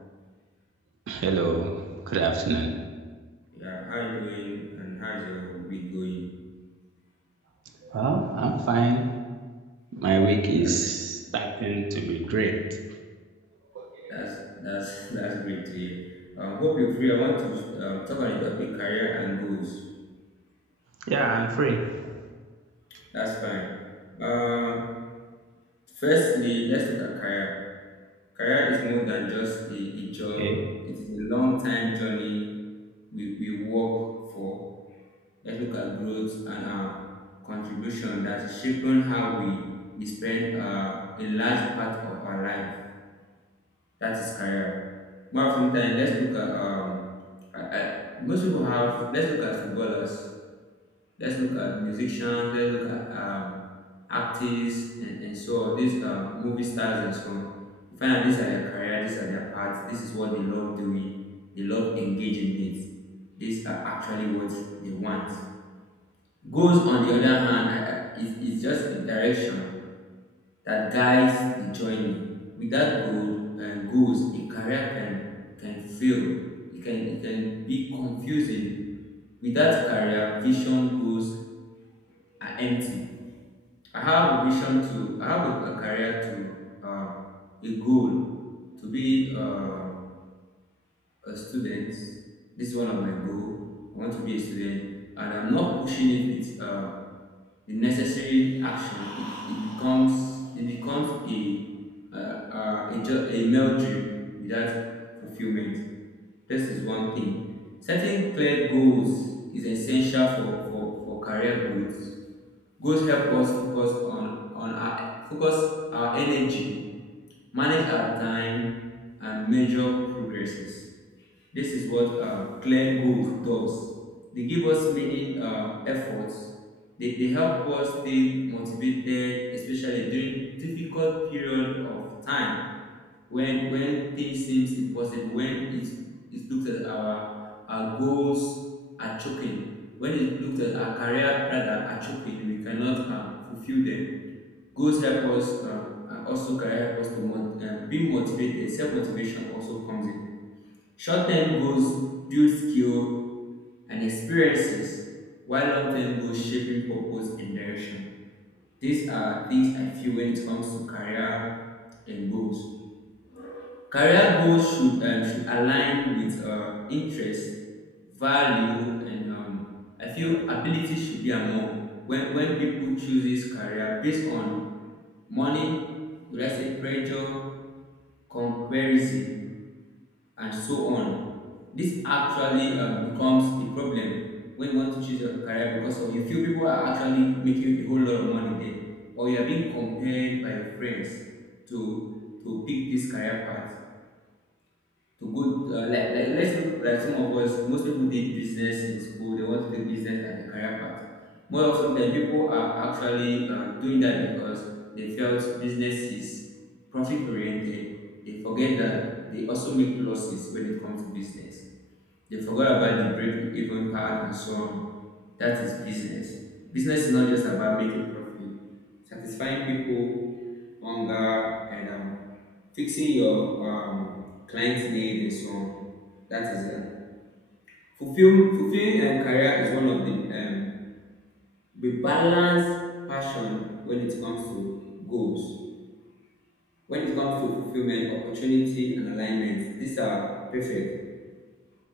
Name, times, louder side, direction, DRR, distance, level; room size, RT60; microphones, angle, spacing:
voice 1, 1.1-2.7 7.8-9.1 9.9-12.6 13.7-14.2 21.1-22.0 30.4-30.6, right 3 dB, 80° right, 4 dB, 0.3 m, -25 dB
voice 2, 3.5-6.3 10.6-10.7 14.1-16.0 16.4-19.8 23.1-23.7 24.2-24.9 26.0-27.5 28.4-30.5 30.8-32.5 33.1-33.9 34.3-34.6 35.4-36.9 37.4-39.6 40.0-42.7 44.0-44.8 45.3-47.0 47.5-50.2 51.2-53.5 54.1-57.5 58.0-61.1 61.5-62.7 63.4-65.4 66.4-69.7 70.6-72.2 72.5-75.2 75.6-76.3 76.7-78.7 79.4-81.3 82.4-83.1 83.9-86.5 86.8-87.1 87.6-88.2 88.8-89.9 91.2-92.1 92.6-93.5 93.9-94.8 95.2-96.9 97.7-101.6 102.1-104.1 104.4-104.8 105.2-105.8 106.5-107.4 107.8-109.2 109.5-111.9 112.8-116.8 117.5-118.7 119.2-120.8 121.5-123.8 124.3-126.5 127.0-132.6 133.3-135.9 136.3-137.3 137.7-138.5 139.0-139.6 140.0-144.1 144.8-150.2 151.0-152.0 152.3-153.2 153.9-155.0 155.5-158.1 158.8-161.5 162.1-162.6 163.3-167.5 168.2-169.6 170.0-171.8 172.1-174.6 175.3-175.7 176.3-177.4 178.3-179.4 180.4-181.2 181.7-184.2 184.6-188.8 189.2-191.1 191.7-192.0 192.4-193.6 195.2-200.9 201.5-204.6 204.9-206.4 206.9-207.8 208.2-211.5 212.3-214.8 215.4-216.3 216.7-218.5 219.1-220.2 220.8-222.1 222.8-224.1 224.5-225.7 226.3-226.9 228.0-230.7 231.7-232.7 233.1-235.5 236.9-240.9, left 1 dB, 60° left, -3 dB, 0.7 m, -26 dB
sound 1, 98.3-101.4, equal, 20° left, 1.1 m, -44 dB
4.1 x 2.7 x 2.3 m, 1.5 s
head